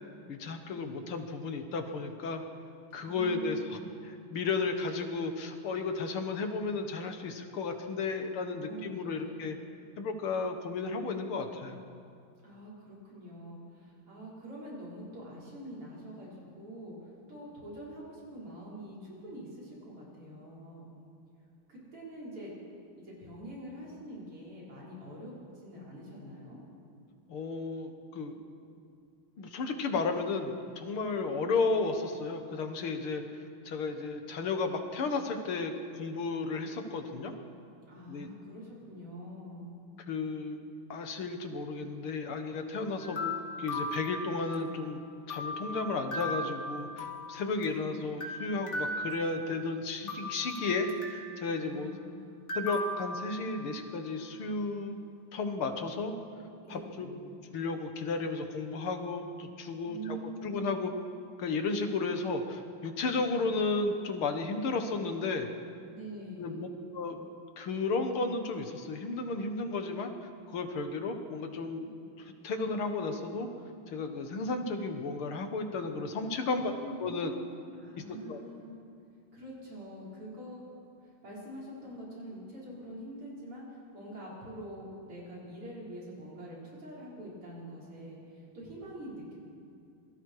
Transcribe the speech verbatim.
일 차 합격을 못한 부분이 있다 보니까 그거에 대해서 미련을 가지고 '어 이거 다시 한번 해 보면은 잘할 수 있을 것 같은데.'라는 느낌으로 네. 이렇게 해 볼까 고민을 하고 있는 것 같아요. 아 그렇군요. 아 그러면 너무 또 아쉬움이 나셔 가지고 또 도전하고 싶은 마음이 충분히 있으실 것 같아요. 그때는 이제, 이제 병행을 하시는 게 많이 어렵지는 않으셨나요? 어 그 뭐 솔직히 말하면은 정말 어려웠었어요. 그 당시에 이제 제가 이제 자녀가 막 태어났을 때 공부를 했었거든요. 근데 아 그러셨군요. 그 아실지 모르겠는데 아기가 태어나서 그 이제 백 일 동안은 좀 잠을 통잠을 안 자 가지고 새벽에 일어나서 수유하고 막 그래야 되던 시 시기에 제가 이제 뭐 새벽 한 세 시 네 시까지 수유 텀 맞춰서 밥 네. 주 주려고 기다리면서 공부하고 또 주고 자고 음. 출근하고 그러니까 이런 식으로 해서 육체적으로는 좀 많이 힘들었었는데 근데 네. 뭔가 그런 거는 좀 있었어요. 힘든 건 힘든 거지만 그걸 별개로 뭔가 좀 퇴 퇴근을 하고 나서도 제가 그 생산적인 무언가를 하고 있다는 그런 성취감 같은 거는 음. 있었죠. 아. 그렇죠. 그거 말씀하셨던 것처럼 육체적으로는 힘들지만 뭔가 앞으로 내가 미래를 위해서 뭔가를 투자를 하고 있다는 것에 또 희망이 느껴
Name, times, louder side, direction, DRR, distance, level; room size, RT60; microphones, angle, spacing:
voice 1, 0.3-2.4 2.9-9.6 10.0-11.8 27.3-28.4 29.4-33.2 33.7-37.3 38.1-38.3 40.1-40.6 40.9-45.0 45.3-51.9 52.6-55.0 55.3-56.1 56.7-57.1 57.5-60.9 61.4-65.5 66.4-66.7 66.9-67.2 67.6-71.9 72.2-73.5 73.9-76.7 77.0-77.3 78.3-78.4, left 3 dB, 75° left, 6 dB, 2.4 m, -33 dB
voice 2, 2.9-4.1 8.5-9.7 12.4-20.9 21.7-22.5 23.0-26.6 37.9-39.7 47.4-48.0 51.5-52.4 56.6-57.2 59.8-60.8 65.9-66.6 76.4-78.7 79.3-80.7 81.2-89.4, right 1 dB, 80° right, -6 dB, 6.8 m, -45 dB
sound 1, 43.0-44.9 45.3-47.8 48.2-49.7 50.1-51.4 52.5-53.9, left 1 dB, 30° left, 2.6 m, -38 dB
27.0 x 22.0 x 4.9 m, 2.4 s
omnidirectional pair, 2.4 m